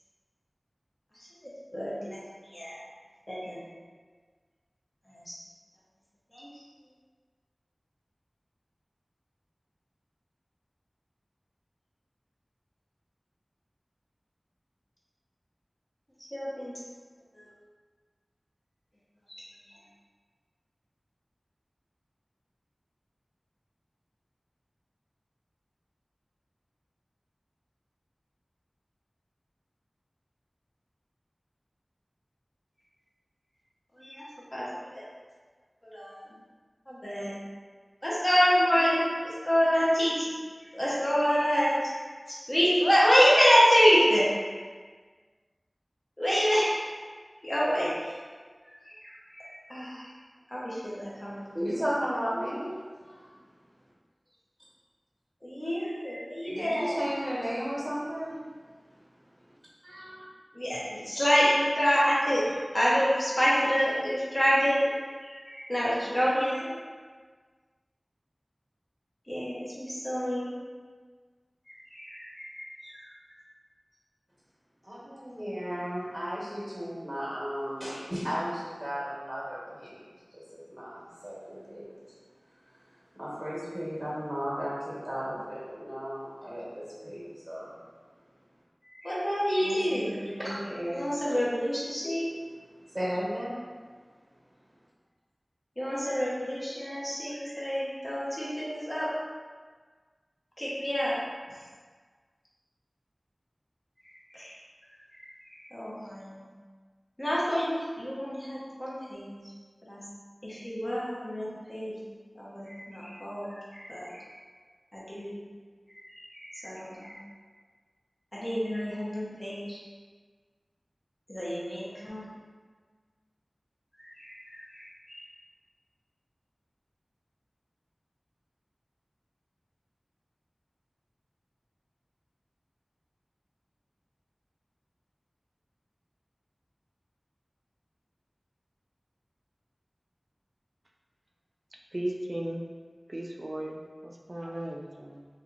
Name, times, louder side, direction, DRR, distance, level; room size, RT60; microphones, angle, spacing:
voice 1, 1.7-2.2 2.5-2.8 3.3-3.6 5.1-5.2 6.3-6.5 16.3-16.7 17.4-17.5 19.3-19.4 34.0-34.2 34.5-35.0 35.9-36.2 36.9-37.4 38.0-40.3 40.7-41.8 42.3-44.3 46.2-46.7 47.4-48.2 48.9-50.0 50.5-51.6 55.4-57.0 60.5-62.5 62.7-64.9 65.2-66.7 69.3-70.5 71.7-73.0 89.0-90.1 90.9-92.3 95.8-99.1 100.6-101.2 104.3-104.5 105.2-105.3 105.6-106.4 107.2-109.4 109.9-110.0 110.4-112.0 112.4-114.3 114.9-115.4 115.9-117.2 118.3-119.8 121.3-122.2 124.0-125.2, equal, 35° left, -7 dB, 1.0 m, -27 dB
voice 2, 51.5-53.3 56.5-58.4 59.8-60.2 60.7-60.8 62.5-62.6 74.8-80.0 80.3-81.9 83.2-87.7 89.6-91.1 92.9-93.5, equal, 15° right, -8 dB, 1.3 m, -35 dB
voice 3, 141.7-142.6 143.1-145.3, right 1 dB, 50° right, 1 dB, 0.3 m, -36 dB
3.3 x 2.8 x 2.6 m, 1.5 s
wide cardioid pair, 50°, 0 cm